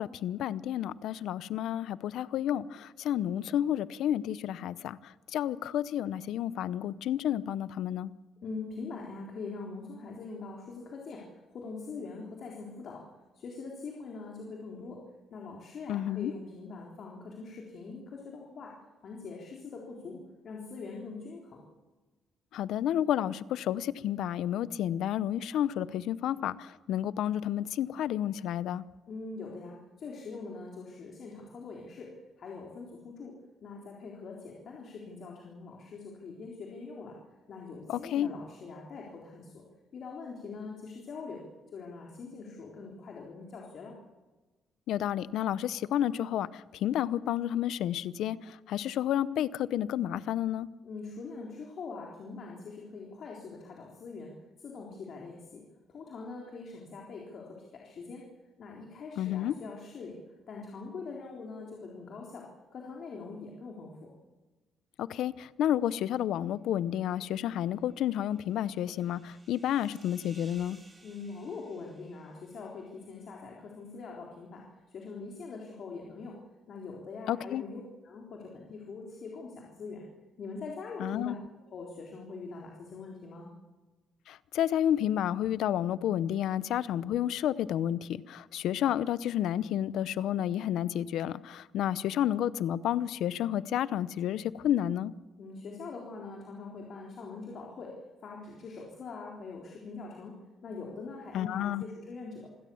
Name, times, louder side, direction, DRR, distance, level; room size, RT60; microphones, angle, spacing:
voice 1, 0.0-8.1 15.9-16.3 22.5-28.8 37.9-38.3 44.9-50.7 59.2-59.5 65.0-70.8 77.3-77.6 81.0-81.3 84.3-95.1 101.3-101.8, left 11 dB, 80° left, 17 dB, 0.7 m, -31 dB
voice 2, 8.4-13.0 13.3-15.0 15.3-18.7 19.0-21.6 29.1-32.1 32.4-33.3 33.6-37.1 37.5-39.6 39.9-41.4 41.7-43.9 50.8-54.3 54.6-55.6 55.9-58.2 58.6-60.2 60.5-62.5 62.7-64.1 71.0-76.4 76.7-80.1 80.4-81.3 81.7-83.5 95.4-97.9 98.2-100.4 100.6-102.5, left 4 dB, 60° left, -1 dB, 3.8 m, -43 dB
sound 1, 67.7-73.2, right 2 dB, 25° right, 6.7 m, -60 dB
26.0 x 17.0 x 7.1 m, 1.2 s
cardioid pair, 90°, 0 cm